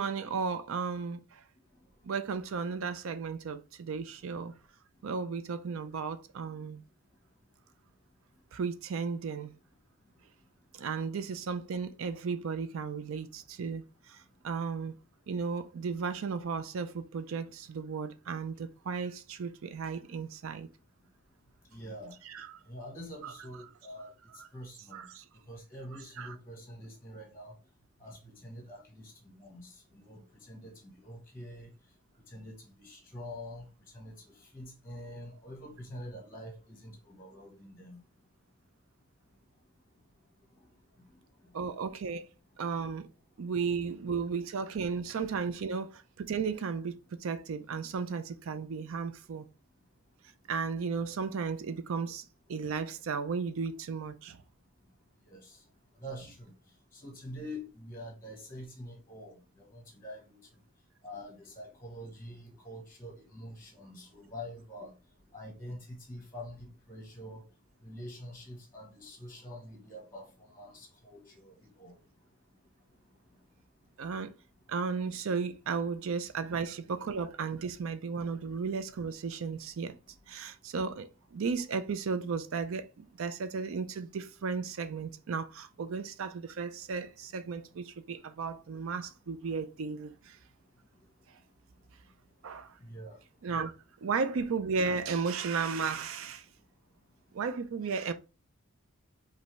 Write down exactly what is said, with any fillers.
Morning, all. Um, welcome to another segment of today's show, where we'll be talking about um pretending, and this is something everybody can relate to. Um, you know, the version of ourselves we project to the world, and the quiet truth we hide inside. Yeah, you know, this episode uh, it's personal because every single person listening right now has pretended at least once. You know, pretended to be okay, pretended to be strong, pretended to fit in, or even pretended that life isn't overwhelming them. Oh, okay. Um, we will be talking. Sometimes, you know, pretending can be protective, and sometimes it can be harmful. And you know, sometimes it becomes a lifestyle when you do it too much. Yes, that's true. So today we are dissecting it all. We are going to dive into uh, the psychology, culture, emotions, survival, identity, family pressure, relationships, and the social media performance culture. It all. Uh, and so I would just advise you buckle up, and this might be one of the realest conversations yet. So this episode was dig- dissected into different segments. Now we're going to start with the first se- segment, which will be about the mask we wear daily. Yeah. Now, why people wear emotional masks? Why people wear em-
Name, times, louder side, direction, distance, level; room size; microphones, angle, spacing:
voice 1, 0.0-1.4 2.0-4.5 5.0-6.8 8.5-9.5 10.7-15.0 15.3-20.7 22.2-22.6 23.2-23.3 24.4-24.5 24.9-25.2 26.2-26.4 41.5-42.3 42.6-43.1 43.4-49.4 50.5-52.2 52.5-54.4 74.0-74.3 74.7-79.9 80.3-90.4 92.4-92.7 93.4-93.7 94.0-96.4 97.3-98.1, right 5 dB, 65° right, 0.4 m, -34 dB
voice 2, 21.7-22.1 22.7-24.1 24.5-25.0 25.5-27.5 28.0-29.7 30.0-30.2 30.5-31.7 32.3-33.6 33.9-34.1 34.5-38.0 55.3-55.6 56.0-56.5 56.9-60.4 61.0-64.9 65.3-67.4 67.8-70.3 70.6-72.0 92.8-93.2, equal, 10° left, 1.0 m, -45 dB
5.2 x 2.6 x 3.1 m
head